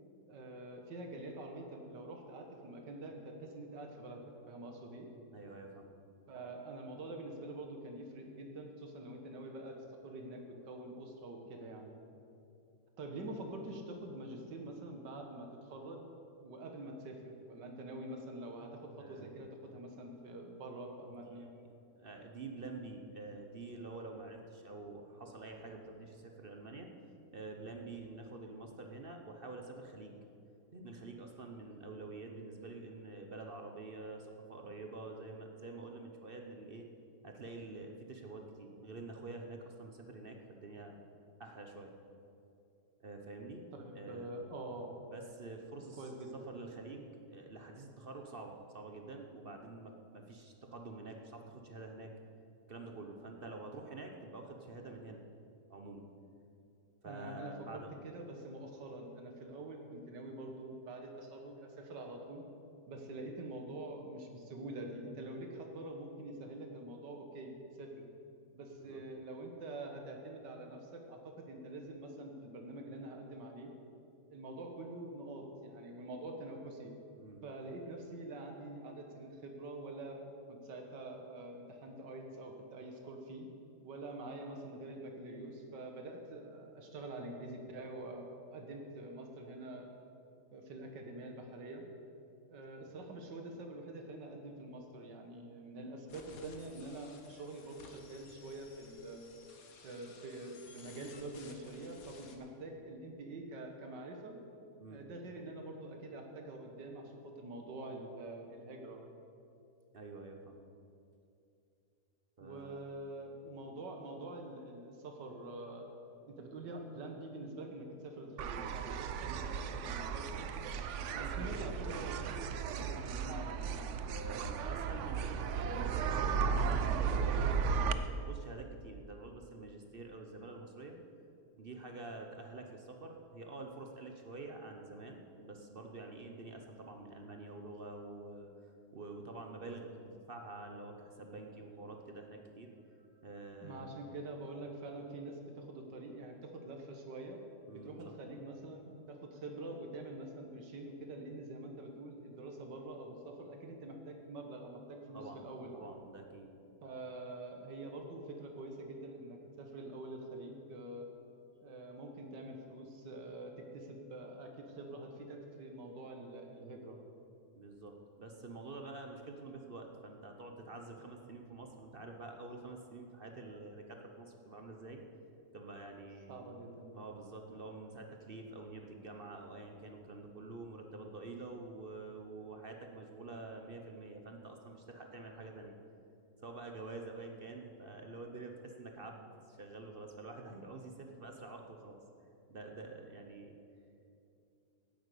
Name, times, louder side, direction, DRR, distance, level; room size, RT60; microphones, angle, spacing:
voice 1, 0.3-5.1 6.3-9.8 10.0-12.0 13.0-16.1 16.4-21.5 43.7-44.9 45.9-46.3 57.0-62.4 62.9-68.0 68.5-73.7 74.3-76.9 77.4-83.5 83.8-89.9 90.5-91.9 92.5-99.2 99.8-104.4 104.9-109.0 112.4-115.9 116.3-120.5 121.1-122.4 122.7-123.5 143.6-147.4 147.7-155.7 156.8-161.1 161.6-167.0 176.3-176.9, right 2 dB, 85° right, 3 dB, 2.0 m, -46 dB
voice 2, 5.3-5.9 13.6-13.7 19.0-19.4 21.1-21.5 22.0-26.9 27.3-30.2 30.7-36.9 37.2-41.0 41.4-41.9 43.0-43.7 43.9-44.4 45.1-46.1 46.4-52.1 52.7-55.2 55.7-56.0 57.0-57.9 58.7-58.8 68.8-69.0 77.2-77.4 92.8-93.0 104.8-105.0 109.9-110.6 112.4-112.8 121.1-122.2 124.1-131.0 131.6-138.5 138.9-142.7 143.2-144.0 147.7-148.2 155.1-155.4 155.7-156.5 167.5-175.0 175.5-176.3 176.9-185.7 186.4-192.0 192.5-193.5, right 3 dB, 40° right, 3 dB, 1.0 m, -47 dB
sound 1, 96.1-102.4, left 4 dB, 60° left, 1.5 m, -57 dB
sound 2, 118.4-127.9, right 6 dB, 70° right, 0.7 m, -35 dB
10.0 x 8.9 x 8.4 m, 2.6 s
omnidirectional pair, 1.8 m